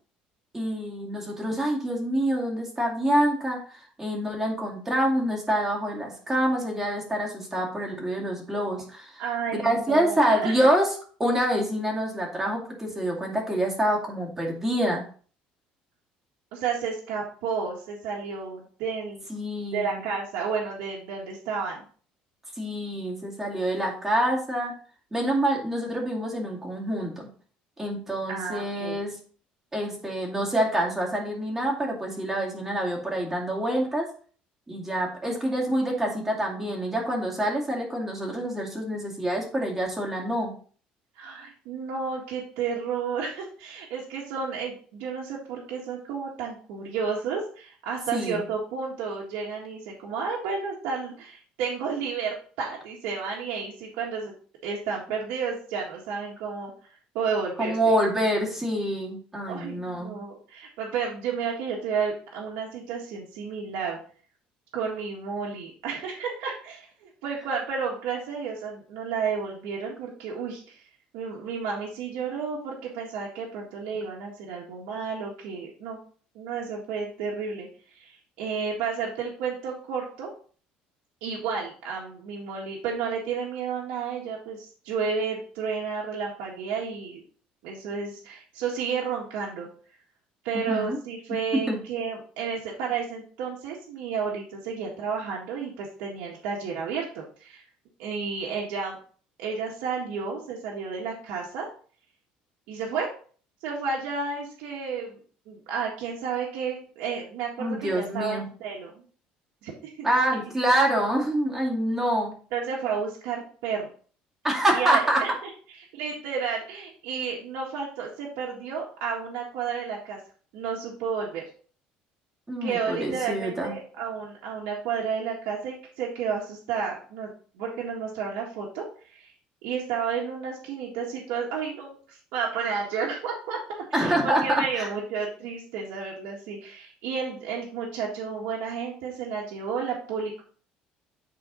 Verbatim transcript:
Y nosotros, ay, Dios mío, ¿dónde está Bianca? Eh, no la encontramos, no está debajo de las camas, ella debe estar asustada por el ruido de los globos. Ay, Gracias no. a Dios, una vecina nos la trajo porque se dio cuenta que ella estaba como perdida. O sea, se escapó, se salió del, de la Sí, casa, bueno, de, de donde estaban. sí, se salió de la casa. Menos mal, nosotros vivimos en un conjunto. Ah, ok. Entonces, este, no se alcanzó a salir ni nada, pero pues sí, la vecina la vio por ahí dando vueltas y ya, es que ella es muy de casita también. Ella cuando sale, sale con nosotros a hacer sus necesidades, pero ella sola no. No, qué terror. Es que son, eh, yo no sé por qué son como tan curiosos hasta Sí, cierto punto. Llegan y dicen como, ay, bueno, están, tengo libertad y se van y ahí sí cuando se- están perdidos ya no saben cómo, cómo ¿cómo devolverse. volver? Sí, ay, Ay, no. no. Pe- pe- Yo me que yo tuve una situación similar con mi Molly. Fue cua- pero gracias a Dios a- nos la devolvieron porque, uy, mi, mi mami sí lloró porque pensaba que de pronto le iban a hacer algo malo, que no, no, eso fue terrible. Eh, para hacerte el cuento corto, igual a mi Molly, pues no le tiene miedo a nada, ella pues llueve, truena, relampaguea y eso es, eso sigue roncando. Pero Ujú. sí fue que en ese, para ese entonces mi abuelito seguía trabajando y pues tenía el taller abierto y ella, ella salió, se salió de la casa y se fue. Se fue allá, es que, a quién sabe qué, eh, me acuerdo que ella Dios estaba en mío. celo. Ah, Sí. claro. Ay, no. Entonces se fue a buscar perro. Y a- literal. Y no faltó, se perdió a una cuadra de la casa. No supo volver. Ay, Quedó literalmente pobrecita. a un, a una cuadra de la casa y se quedó asustada, no, porque nos mostraron la foto y estaba en una esquinita así toda, ay no, me voy a poner a llorar porque me dio mucha tristeza verla así. Y el, el muchacho, buena gente, se la llevó, la poli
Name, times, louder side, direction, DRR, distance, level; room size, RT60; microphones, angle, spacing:
voice 1, 0.5-9.2 9.5-10.9 11.2-15.0 19.3-20.0 22.6-24.7 25.1-27.3 27.8-29.2 29.7-34.1 34.7-40.5 48.1-48.4 57.6-60.1 90.5-91.0 91.5-91.8 107.6-108.5 110.0-112.3 114.4-115.2 122.5-123.7 133.9-134.9, right 1 dB, 10° right, -2 dB, 2.4 m, -26 dB
voice 2, 9.2-10.7 16.5-19.2 19.7-21.8 28.3-29.0 35.7-36.3 36.6-36.7 41.2-54.3 54.6-56.7 57.1-57.7 59.5-64.0 64.7-70.8 71.1-76.0 76.3-77.7 77.9-80.3 81.2-87.2 87.6-89.7 90.4-97.6 98.0-99.0 99.4-101.7 102.7-103.1 103.6-105.1 105.5-109.0 109.6-110.1 110.3-110.4 112.5-113.9 114.7-115.3 115.9-120.2 120.5-121.4 122.6-128.8 129.1-129.3 129.6-133.6 133.9-140.4, right 6 dB, 85° right, -3 dB, 1.8 m, -32 dB
9.6 x 4.0 x 4.0 m, 0.43 s
cardioid pair, 145°, 3 cm